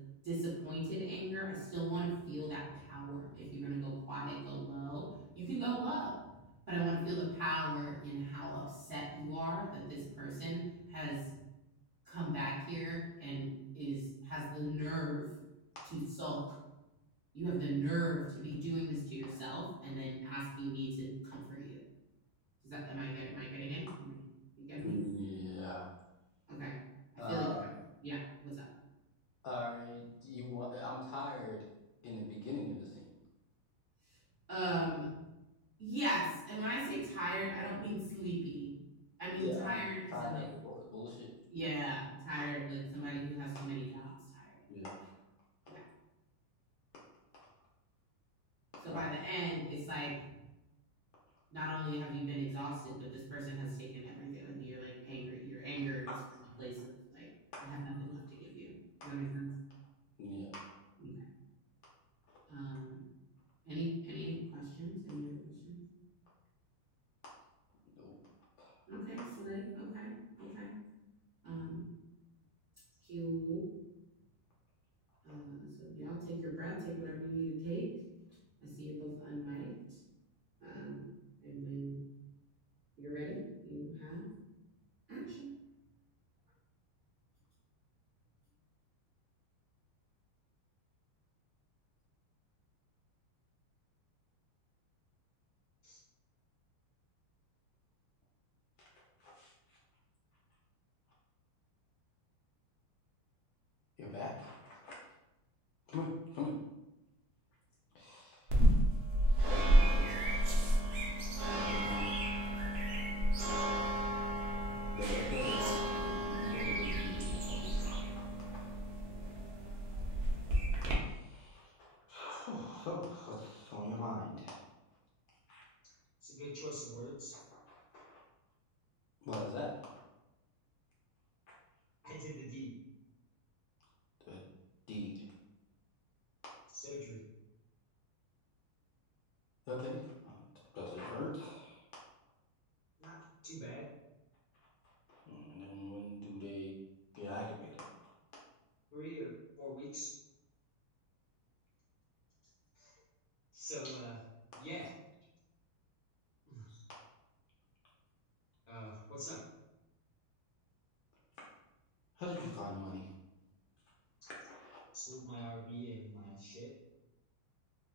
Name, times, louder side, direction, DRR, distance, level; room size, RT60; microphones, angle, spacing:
voice 1, 0.2-6.2 6.7-11.3 12.0-13.5 13.7-15.3 15.9-16.5 17.3-21.8 22.6-24.2 24.6-25.0 26.5-26.8 27.3-27.7 28.0-28.7 34.5-35.1 35.8-38.7 39.2-40.4 41.5-44.6 45.7-45.8 48.8-50.2 51.5-56.1 56.6-57.3 57.6-58.7 59.0-59.5 61.0-61.1 62.5-63.1 63.6-65.8 68.9-70.7 71.4-71.8 73.1-73.6 75.2-77.9 78.6-80.0 80.6-81.1 81.4-82.0 83.0-84.3 85.1-85.5, right 1 dB, 35° right, -12 dB, 1.1 m, -40 dB
voice 2, 24.8-25.9 27.2-27.7 29.4-31.7 32.0-33.2 39.4-39.9 40.1-41.3 43.5-43.6 44.7-44.9 48.8-49.1 56.1-56.2 56.6-56.7 60.2-60.7 62.3-62.4 67.9-68.2 68.6-68.8 70.4-70.5 75.3-75.4 98.8-98.9 99.2-99.8 104.0-105.0 105.9-106.6 107.9-108.7 109.4-110.9 111.5-112.1 114.9-118.0 118.5-118.7 120.8-124.6 125.5-125.6 127.3-128.2 129.2-129.8 131.5-131.6 134.3-134.4 134.9-135.3 139.7-140.4 140.7-141.8 144.8-146.8 147.1-148.1 154.5-154.6 156.7-156.8 161.4-161.5 162.2-163.1 164.2-164.8, left 2 dB, 75° left, -4 dB, 1.2 m, -43 dB
sound 1, 108.5-120.9, right 1 dB, 85° right, 0.8 m, -32 dB
voice 3, 126.2-127.4 132.0-132.7 136.7-137.2 143.0-143.2 143.4-143.9 148.9-149.3 149.6-150.1 152.8-152.9 153.5-154.2 154.6-154.9 156.5-156.6 158.7-159.4 164.9-166.7, equal, 55° left, -8 dB, 1.2 m, -45 dB
3.6 x 2.2 x 2.2 m, 0.93 s
omnidirectional pair, 2.3 m